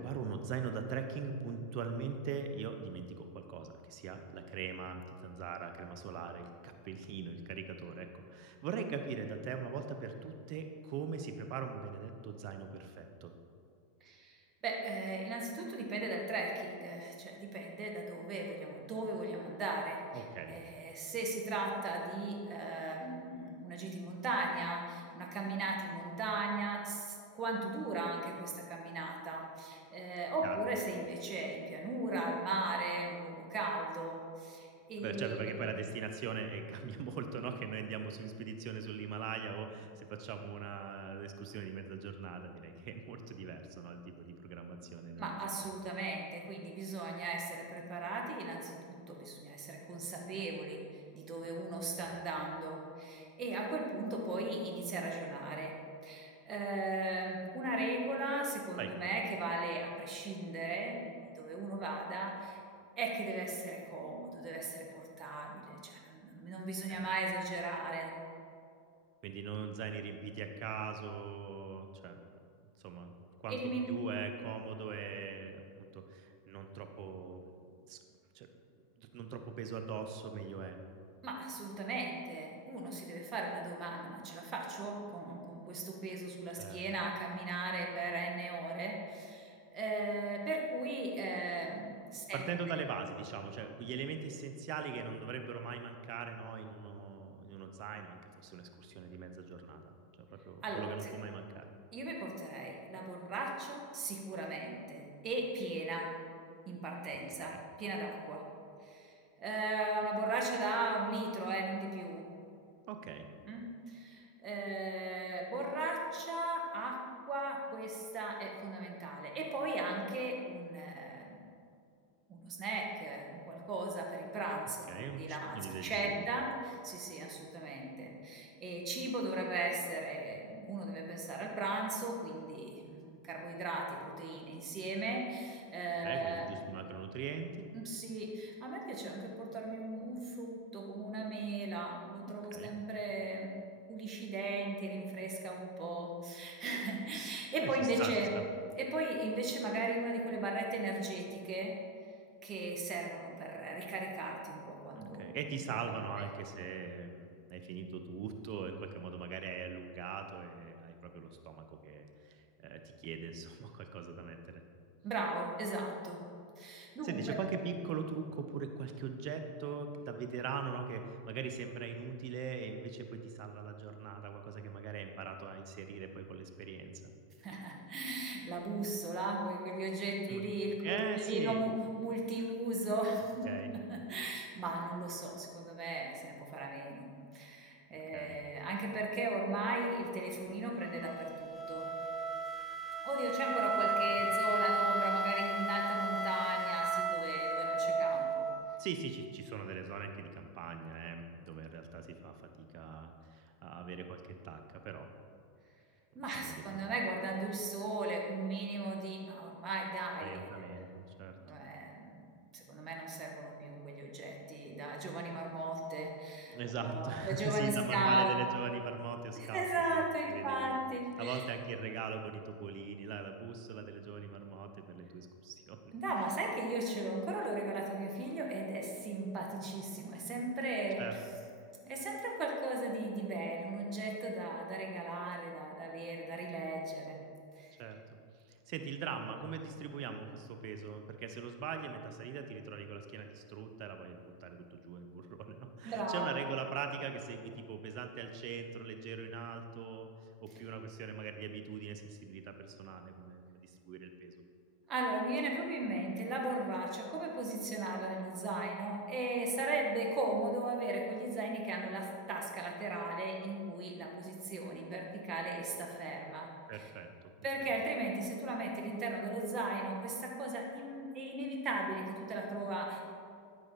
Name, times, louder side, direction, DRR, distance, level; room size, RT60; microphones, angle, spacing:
voice 1, 0.0-13.3 20.1-20.5 30.4-30.6 35.0-45.7 52.0-52.2 58.8-58.9 66.9-67.1 69.2-72.2 72.8-73.1 73.4-77.4 77.9-78.0 78.3-78.5 79.0-80.8 86.5-86.8 92.3-99.9 100.5-101.7 107.4-107.6 112.9-113.3 124.9-126.3 136.0-137.7 142.3-142.7 147.6-148.1 155.0-164.6 167.0-176.9 180.3-180.4 180.8-181.6 183.4-183.7 188.1-188.4 198.8-205.1 206.2-206.9 210.2-211.4 216.5-220.8 221.2-226.3 231.0-231.1 237.8-238.0 238.7-250.1 250.4-254.4 266.7-267.3 267.6-267.7, right 6 dB, 55° right, 7 dB, 0.8 m, -41 dB
voice 2, 14.0-35.5 45.2-55.7 56.0-62.6 63.0-68.1 73.5-73.9 81.2-92.4 100.6-101.1 101.9-106.1 106.7-107.5 107.8-108.4 108.8-112.2 113.4-117.0 117.3-121.4 122.3-124.9 125.1-133.0 133.2-136.5 137.7-143.5 143.9-148.3 148.8-151.8 152.4-155.3 156.1-156.2 165.0-166.2 166.6-167.4 177.4-183.5 183.7-187.1 187.3-191.9 193.0-198.5 206.2-210.8 211.4-212.3 212.5-218.3 219.4-221.5 225.9-231.2 231.8-237.2 237.6-237.8 245.8-246.3 254.9-266.5 266.7-266.9 267.4-273.1, right 2 dB, 35° right, 0 dB, 1.9 m, -37 dB
Wind instrument woodwind instrument, 190.8-198.8, right 3 dB, 5° left, 0.7 m, -34 dB
13.0 x 5.0 x 4.2 m, 2.4 s
hypercardioid pair, 105°, 0 cm